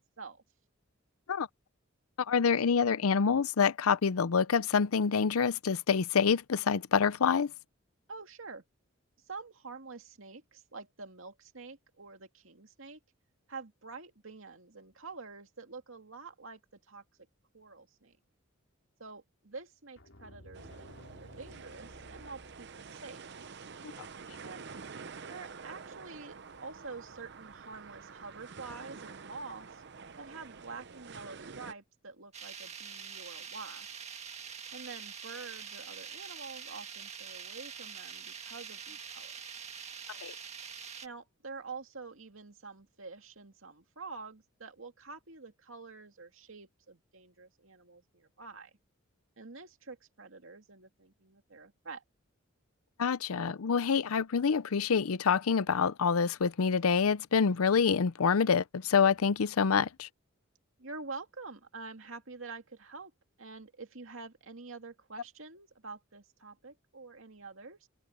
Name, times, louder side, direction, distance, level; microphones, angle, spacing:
voice 1, 2.3-7.5 24.0-24.1 40.2-40.3 53.0-60.1, left 6 dB, 90° left, 0.6 m, -27 dB
voice 2, 8.1-8.6 9.3-13.0 13.5-16.6 16.9-17.0 17.5-18.2 19.0-23.2 24.4-24.7 25.3-29.8 30.2-33.9 34.7-39.7 41.0-48.7 49.4-52.0 60.8-63.1 63.4-67.9, right 4 dB, 70° right, 2.3 m, -47 dB
sound 1, 19.9-23.1, left 1 dB, 65° left, 3.4 m, -54 dB
sound 2, 20.5-31.7, right 5 dB, 55° right, 0.7 m, -48 dB
sound 3, 32.3-41.1, right 7 dB, 30° right, 1.7 m, -45 dB
head